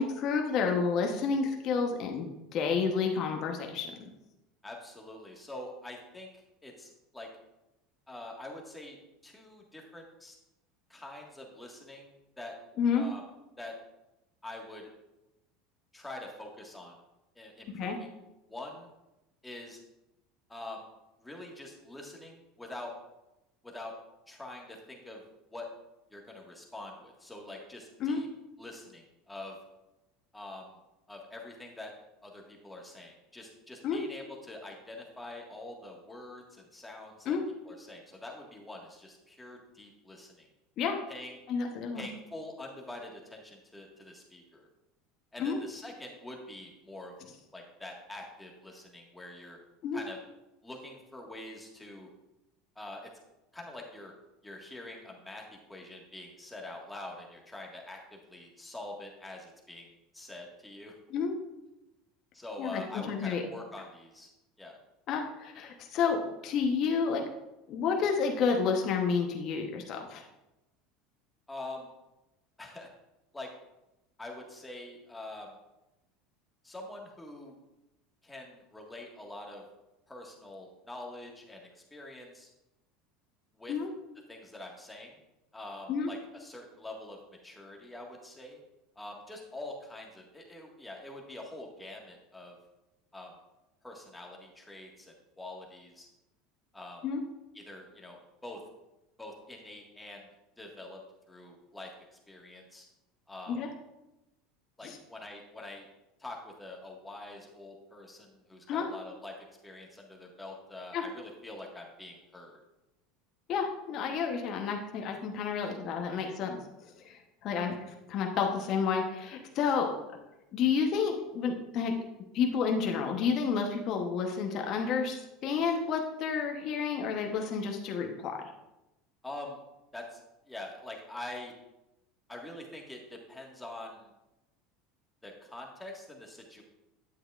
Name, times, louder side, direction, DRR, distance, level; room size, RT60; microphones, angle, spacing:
voice 1, 0.0-4.1 12.8-13.0 17.7-18.0 28.0-28.2 33.8-34.0 37.2-37.4 40.8-41.0 41.5-42.1 45.4-45.6 49.8-50.0 61.1-61.3 62.6-63.4 65.1-67.2 67.7-70.2 83.7-83.9 85.9-86.1 97.0-97.2 103.5-103.7 104.8-105.0 108.7-108.9 110.9-111.0 113.5-116.6 117.0-119.9 120.5-121.9 122.3-128.4, left 6 dB, 50° left, 3 dB, 1.0 m, -30 dB
voice 2, 4.6-6.3 6.6-7.3 8.1-9.0 9.2-10.4 10.9-12.6 12.9-13.2 13.6-13.7 14.4-14.9 15.9-17.0 17.3-18.1 18.5-18.9 19.4-19.8 20.5-20.9 21.2-22.9 23.6-23.9 24.3-25.2 25.5-25.7 26.1-28.3 28.6-29.6 30.3-30.8 31.1-31.9 32.2-37.4 37.7-40.5 41.1-41.4 41.9-44.7 45.3-47.1 47.5-49.6 49.9-50.2 50.6-52.1 52.7-53.1 53.5-54.1 54.4-59.9 60.1-61.0 62.3-64.3 64.6-64.8 71.5-71.9 72.6-72.9 73.3-73.5 74.2-75.6 76.6-77.6 78.2-79.6 80.1-82.5 83.5-83.8 84.3-85.2 85.5-88.6 88.9-92.6 93.1-93.3 93.8-96.1 96.7-97.0 97.5-98.6 99.2-100.3 100.6-101.0 101.3-101.9 102.3-102.9 103.3-103.6 104.8-105.9 106.2-109.3 109.6-112.6 115.1-115.2 115.6-115.7 116.2-116.3 129.2-129.6 129.9-131.5 132.3-134.1 135.2-136.6, left 2 dB, 10° left, 0 dB, 1.7 m, -45 dB
9.4 x 7.8 x 2.5 m, 0.95 s
supercardioid pair, 95°, 0 cm